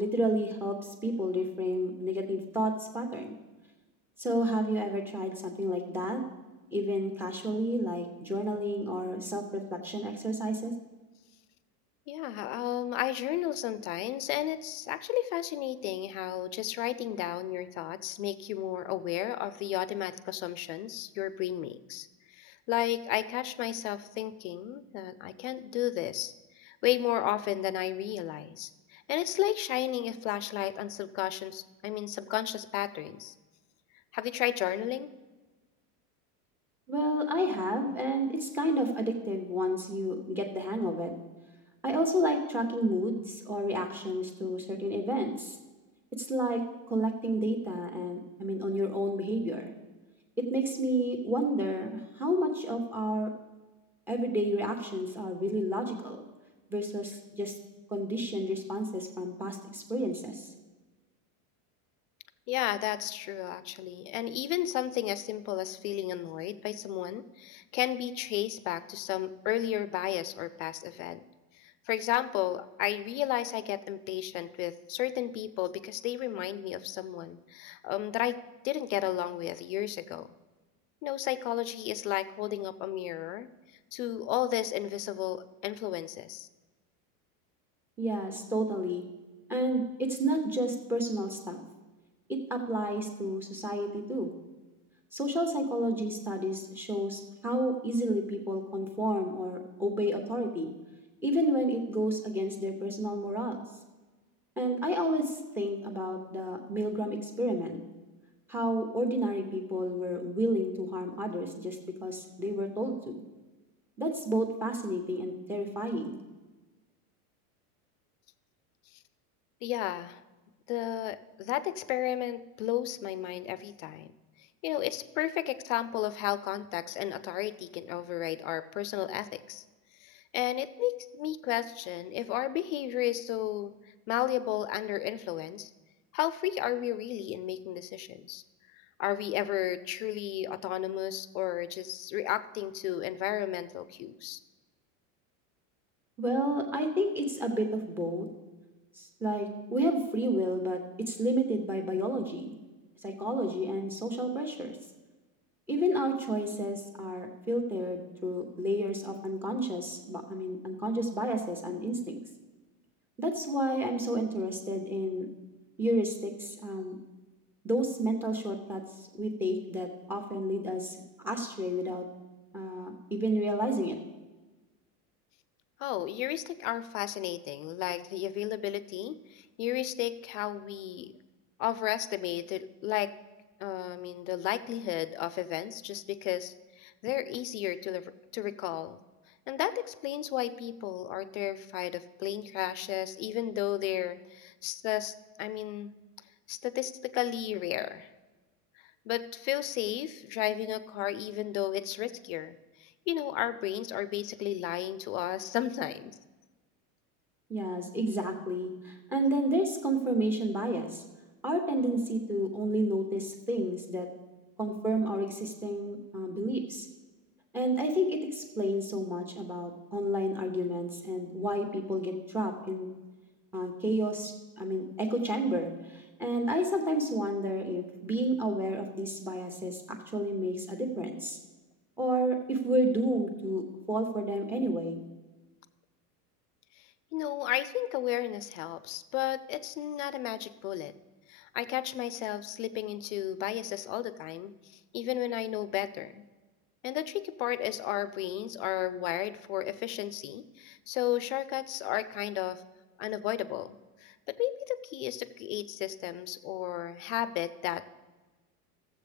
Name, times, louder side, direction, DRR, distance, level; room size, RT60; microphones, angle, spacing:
voice 1, 0.0-3.3 4.2-6.2 6.7-10.7 36.9-41.1 41.8-45.6 46.2-49.7 50.4-53.3 54.1-56.2 56.7-57.6 57.9-60.5 88.0-89.0 89.5-91.6 92.3-94.3 95.1-100.7 101.2-103.6 104.6-107.8 108.5-113.2 114.0-116.2 146.2-148.3 148.9-150.8 151.1-152.6 153.0-154.8 155.7-162.2 163.2-165.3 165.8-167.0 167.6-171.0 171.2-172.0 172.5-174.0 207.5-211.0 211.4-214.1 214.6-216.9 217.5-222.9 223.5-231.4 232.0-235.0, equal, 5° right, 3 dB, 0.7 m, -31 dB
voice 2, 12.1-22.1 22.3-33.3 34.1-35.1 62.5-71.2 71.6-78.4 78.6-80.3 81.0-83.5 83.9-86.5 119.6-120.2 120.7-124.1 124.6-129.6 130.0-133.7 134.1-135.7 136.1-138.4 139.0-144.4 175.8-181.1 181.6-183.1 183.6-189.0 189.5-195.9 196.5-198.1 199.1-206.2 237.1-240.9 241.3-244.5 244.9-246.2 246.8-252.6 253.0-257.9, left 14 dB, 55° left, 15 dB, 0.5 m, -33 dB
15.0 x 7.4 x 3.3 m, 1.2 s
supercardioid pair, 150°, 45 cm